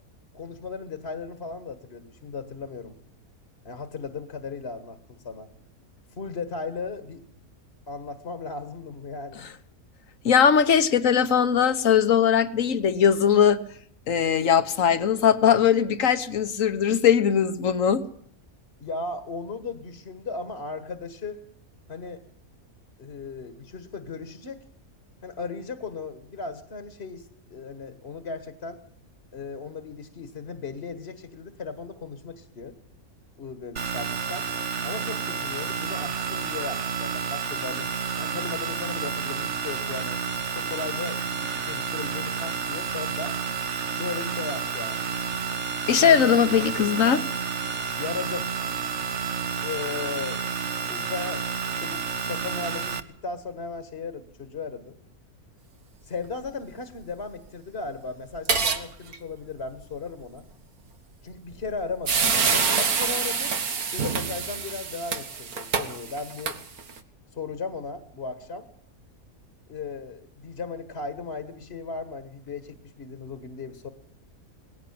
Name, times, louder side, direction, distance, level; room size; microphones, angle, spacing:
voice 1, 0.3-3.0 3.6-5.5 6.1-7.2 7.9-9.5 18.8-21.4 21.9-22.2 23.0-24.6 25.2-28.8 29.3-32.8 33.4-34.4 34.8-37.9 38.2-40.2 40.5-43.4 44.0-45.1 45.8-47.2 47.9-48.5 49.6-50.4 50.8-55.0 56.0-60.5 61.2-63.5 63.9-66.6 67.3-68.7 69.7-73.9, left 4 dB, 45° left, 1.7 m, -36 dB
voice 2, 10.2-13.6 14.1-18.0 45.9-47.2, left 8 dB, 65° left, 1.5 m, -20 dB
sound 1, 33.8-53.0, right 6 dB, 55° right, 1.4 m, -30 dB
sound 2, 58.3-58.8 59.1-59.2 61.5-61.7 62.1-67.0, right 5 dB, 90° right, 2.1 m, -26 dB
19.5 x 16.5 x 8.7 m
omnidirectional pair, 1.5 m